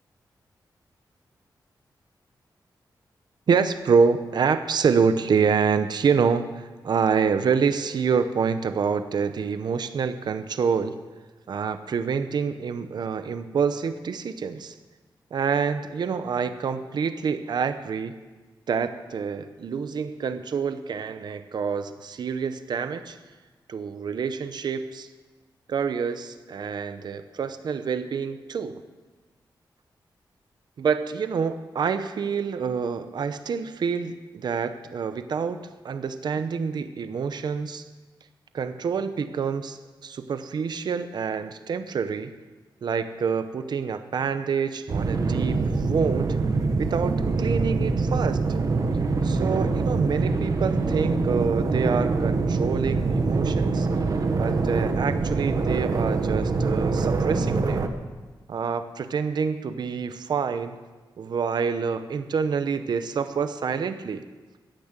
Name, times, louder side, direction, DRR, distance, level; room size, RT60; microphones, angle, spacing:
voice 1, 3.5-11.0 11.5-14.8 15.3-18.2 18.7-23.2 23.7-25.1 25.7-28.8 30.8-35.6 35.8-37.8 38.5-42.3 42.8-46.4 46.8-48.4 49.2-53.9 54.4-57.9 58.5-60.8 61.2-64.2, right 6 dB, 65° right, 10 dB, 0.8 m, -27 dB
sound 1, 44.9-57.9, right 3 dB, 50° right, 1.1 m, -24 dB
15.5 x 10.5 x 7.4 m, 1.3 s
wide cardioid pair, 160°, 8 cm